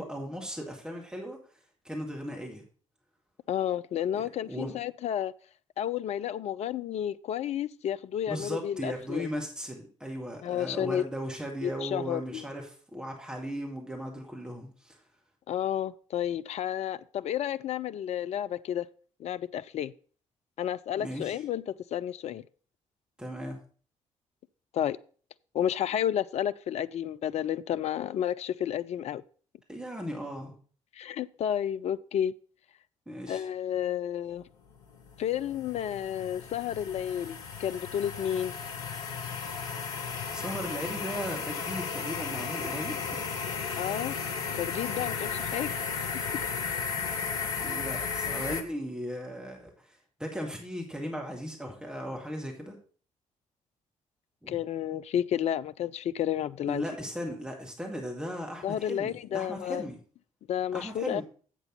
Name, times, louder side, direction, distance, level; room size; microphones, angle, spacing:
voice 1, 0.0-1.4 1.8-2.6 4.1-4.8 8.3-15.0 20.9-21.4 23.2-23.6 29.7-30.6 33.1-33.5 40.3-42.9 47.6-52.8 54.4-54.6 56.7-60.0 60.7-61.2, equal, 5° right, 2.0 m, -37 dB
voice 2, 3.5-5.3 5.8-9.3 10.4-11.0 11.6-12.5 15.5-18.9 19.2-19.9 20.6-22.4 24.7-25.0 25.5-29.2 30.9-32.3 33.3-34.4 35.2-38.5 43.8-44.2 44.6-45.7 54.5-56.8 58.6-59.8 60.5-61.2, left 10 dB, 40° left, 0.4 m, -31 dB
sound 1, 34.8-48.6, left 5 dB, 75° left, 0.7 m, -34 dB
7.9 x 6.1 x 5.2 m
figure-of-eight pair, 40°, 17 cm